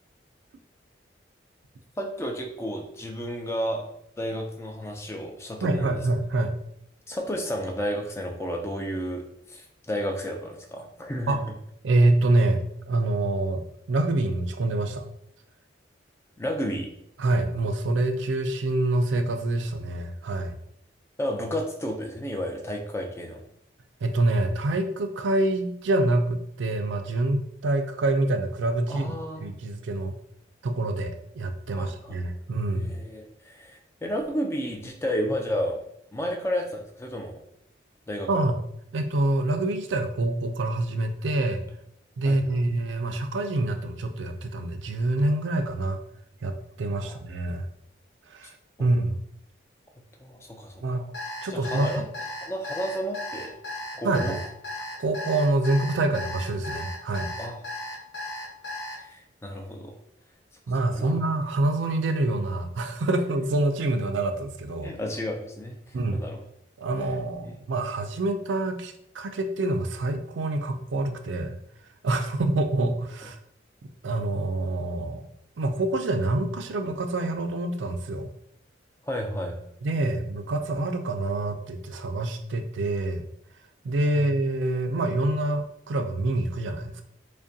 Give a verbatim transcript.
さっきは結構自分が大学の話をしたとはいはいは思うんですけど、いはい。サトシさんが大学生の頃はどういう大学生だったんですか？あ、えーっとね、あのーラグビーに打ち込んでました。ラグビはい。もうそれ中心の生活でしたね。はい。ー、だから部活ってことですよね、いわゆる体育会系の。えっとね、体育会じゃなくて、まあ、準体育会みたいなクラブチームっていう位置づけのところでやってましたね。うん。へーえ、ラグビー自体はじゃあ前からやってたんですか、それとも大学から？ああ、えっと、ラグビー自体は高校から始めて、で、はいはい。まあ、社会人になってもちょっとやってたんで、じゅうねんぐらいかな、やってましたあ、ね。うん。ことは、そっかそっか。まあ、ちょっじゃあ、とその、花や、花、花園って高はい。校？高校の全国大会の場所ですね。はい。あ、なるほど。そっかそっまあ、か。なん、そんな花園に出るようなそんなチームではなかったんですけど、あ、違うんですね。うなるん。ほど。あの、まあ、始めたきっかけっていうのが最高にかっこ悪くて、あの、あの、まあ、高校時代何かしら部活はやろうと思ってたんですよ。はいはい。で、部活あるかなって言って探してて、はい。で、まあ、いろんなクラブ見に行くじゃないですか。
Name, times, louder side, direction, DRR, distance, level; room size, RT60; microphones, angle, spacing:
voice 1, 2.0-3.9 4.2-6.0 7.1-11.4 16.4-16.9 21.2-23.4 28.9-29.5 31.7-32.2 32.7-35.8 36.1-37.3 38.1-38.4 42.2-42.4 47.0-47.2 48.8-48.9 50.2-51.0 51.5-52.1 52.5-53.6 54.0-54.3 57.4-57.6 58.9-60.0 60.9-61.2 64.8-66.4 79.0-79.6 84.1-84.3, equal, 15° left, 3 dB, 0.4 m, -32 dB
voice 2, 5.6-6.5 11.3-11.4 11.8-12.6 12.9-15.0 17.2-20.5 24.0-29.1 29.4-30.2 30.6-33.0 38.3-38.6 38.9-41.6 42.2-46.0 46.4-47.7 48.3-48.5 48.8-49.1 50.8-51.1 51.4-52.0 54.0-54.4 55.0-57.3 60.7-64.9 65.9-66.2 66.8-71.6 72.0-73.4 74.0-75.3 75.6-78.3 79.8-83.2 83.8-87.0, right 2 dB, 80° right, 7 dB, 0.4 m, -26 dB
Alarm, 51.1-59.0, left 1 dB, 65° left, 1.0 m, -35 dB
5.1 x 2.2 x 2.6 m, 0.74 s
head